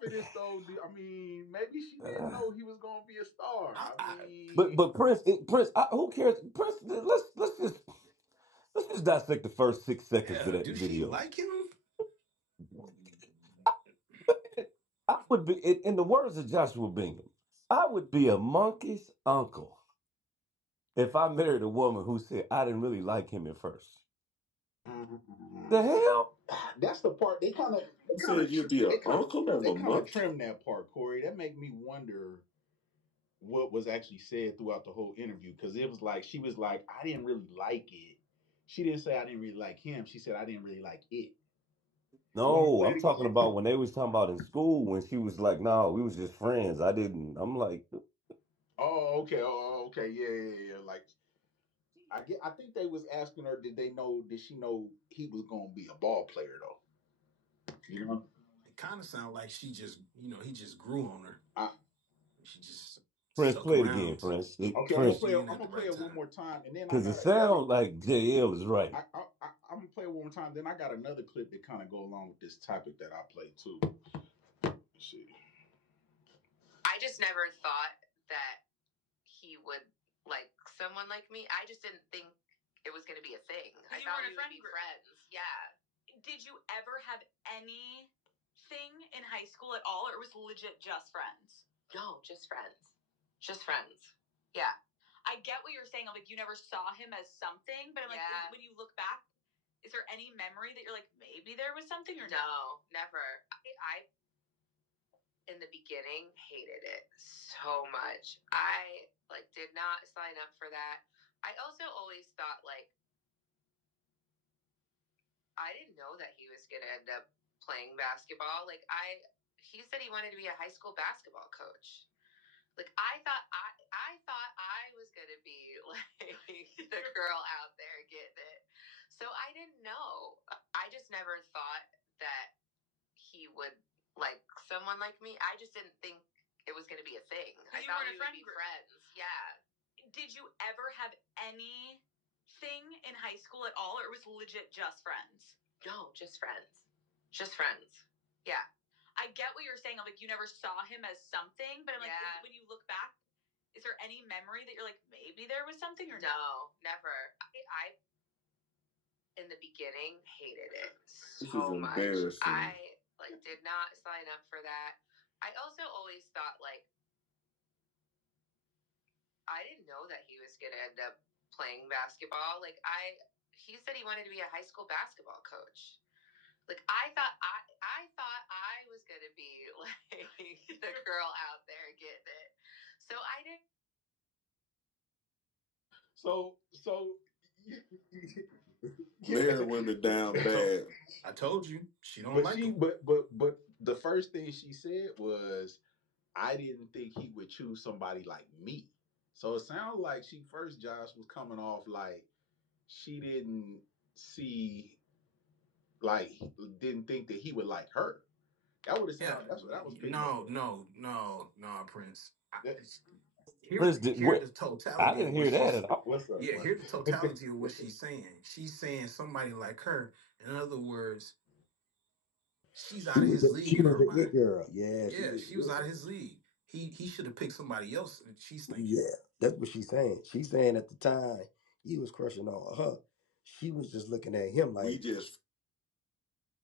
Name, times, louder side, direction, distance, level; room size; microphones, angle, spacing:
voice 1, 0.0-4.8 24.8-26.0 26.5-29.2 29.6-32.4 33.4-38.1 38.7-41.3 42.5-43.5 48.8-51.0 52.1-56.8 57.7-58.4 61.6-61.7 64.6-67.6 68.9-74.2 74.6-75.6 76.7-77.9 78.3-78.6 79.3-79.8 80.3-82.3 82.8-85.7 86.2-87.2 87.4-88.1 88.6-91.6 91.9-92.7 93.4-94.1 94.5-94.8 95.2-99.2 99.8-103.4 103.6-104.0 105.5-111.0 111.4-112.8 115.6-117.2 117.7-119.2 119.6-122.0 122.4-122.5 123.0-131.9 132.2-132.5 133.2-133.7 134.2-136.2 136.7-139.6 140.1-141.1 141.4-142.0 142.5-145.5 145.8-146.6 147.3-148.0 148.5-148.7 149.2-153.1 153.7-157.3 157.5-157.9 159.4-164.9 165.4-166.8 169.5-171.1 171.5-173.2 173.6-176.0 176.3-183.6 186.2-187.1 187.6-187.8 188.1-189.9 190.3-190.5 190.9-191.2 192.3-195.8 196.3-198.8 199.4-202.2 202.9-203.8 204.2-204.9 206.0-208.2 208.8-210.5 212.6-212.8 213.1-213.2 215.9-216.7 217.1-217.3 217.6-217.7, left 5 dB, 85° left, 0.7 m, -39 dB
voice 2, 2.0-2.4 4.6-7.7 8.7-11.1 12.7-12.8 14.6-14.7 15.1-17.2 17.7-19.0 19.3-19.7 21.0-23.8 25.7-26.3 42.3-48.0 63.4-65.1 66.9-68.9 213.8-214.4 215.0-215.9, equal, 10° right, 0.3 m, -29 dB
voice 3, 3.7-4.6 10.2-11.7 12.8-13.6 14.2-14.3 58.8-61.4 62.4-63.0 63.4-64.4 64.9-66.2 190.5-190.7 191.2-192.6 209.2-213.0 213.6-215.8 216.4-221.3 222.7-224.3 225.1-226.4 226.7-229.0, right 6 dB, 65° right, 0.8 m, -39 dB
voice 4, 28.3-30.0 161.4-162.6 189.3-190.8 234.8-235.4, left 2 dB, 15° left, 0.8 m, -31 dB
voice 5, 222.8-225.7 228.8-231.4 231.8-233.0 233.5-235.0, left 5 dB, 45° left, 0.5 m, -30 dB
3.1 x 2.1 x 3.4 m
supercardioid pair, 60°, 34 cm